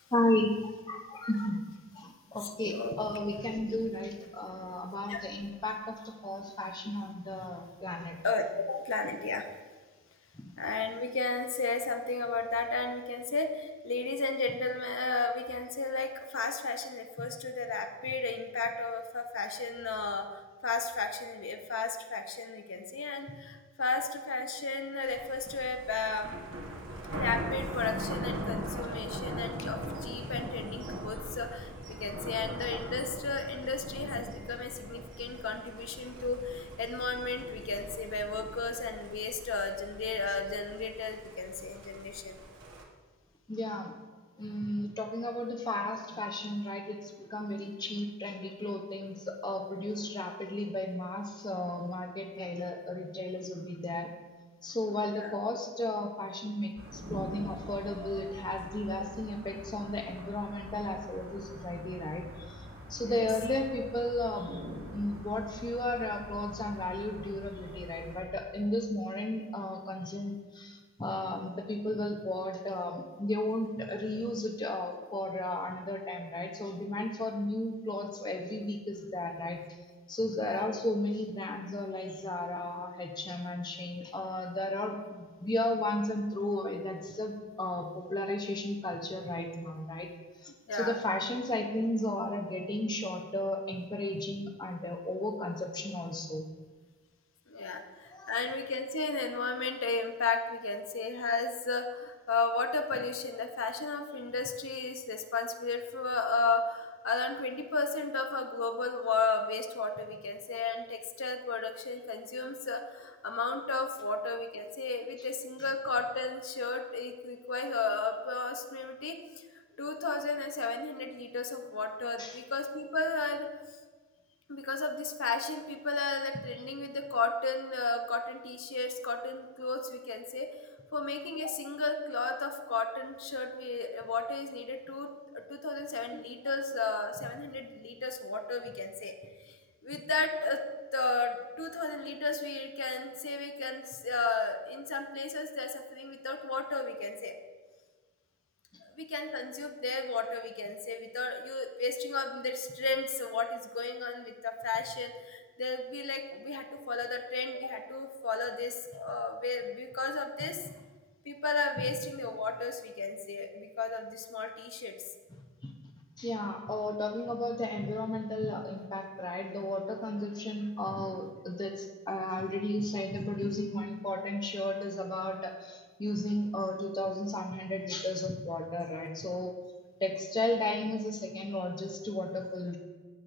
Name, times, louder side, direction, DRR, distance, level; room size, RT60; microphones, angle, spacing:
voice 1, 0.1-1.6 1.9-8.2 10.3-10.4 43.5-43.9 44.4-54.2 54.6-62.6 62.9-64.6 64.9-79.7 80.1-90.1 90.4-90.5 90.8-96.4 98.1-98.3 122.2-122.3 136.1-136.2 161.8-161.9 165.6-165.7 166.2-179.5 180.0-182.8, left 1 dB, 20° left, 3 dB, 0.8 m, -34 dB
voice 2, 2.4-2.9 5.1-5.2 8.2-9.5 10.6-26.3 27.1-42.4 55.1-55.3 63.0-63.2 80.4-80.7 90.7-91.0 97.5-119.2 119.5-123.5 124.5-130.5 130.9-139.1 139.4-139.6 139.8-140.6 140.9-147.3 148.8-160.6 161.2-165.0, left 4 dB, 65° left, 6 dB, 0.8 m, -34 dB
Thunder, 25.1-42.8, right 1 dB, 60° right, 1.3 m, -41 dB
sound 1, 56.7-68.2, equal, 75° right, 3.1 m, -45 dB
16.5 x 6.5 x 2.6 m, 1.4 s
head